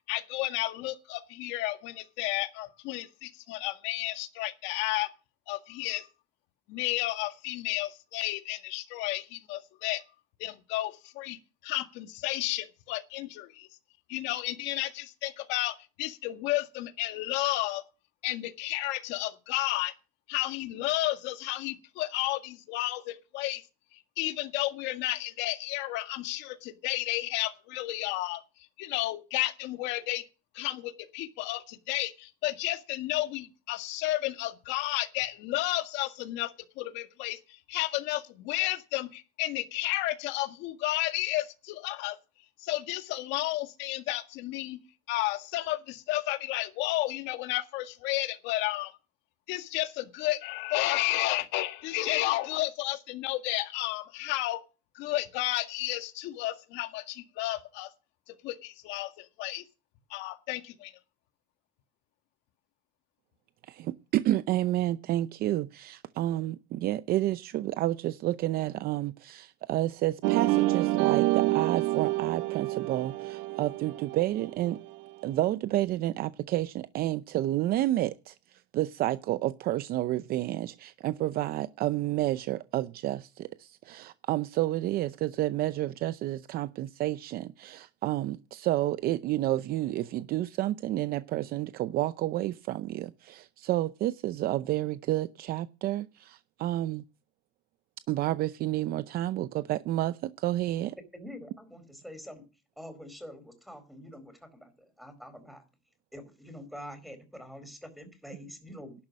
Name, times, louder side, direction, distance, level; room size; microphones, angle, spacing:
voice 1, 0.1-5.1 5.5-6.1 6.7-10.0 10.4-13.7 14.1-17.8 18.2-19.9 20.3-23.6 23.9-28.4 28.8-30.2 30.5-42.2 42.6-44.8 45.1-48.9 49.5-54.6 55.0-57.9 58.3-59.6 60.1-60.9, left 17 dB, 75° left, 1.9 m, -32 dB
voice 2, 63.7-74.8 75.2-97.0 98.1-100.9, right 14 dB, 55° right, 0.6 m, -30 dB
sound 1, 70.2-74.9, right 18 dB, 75° right, 1.2 m, -28 dB
voice 3, 101.1-102.4 102.8-105.6 106.1-108.9, equal, ahead, 4.3 m, -46 dB
12.0 x 10.5 x 6.3 m
cardioid pair, 120°, 19 cm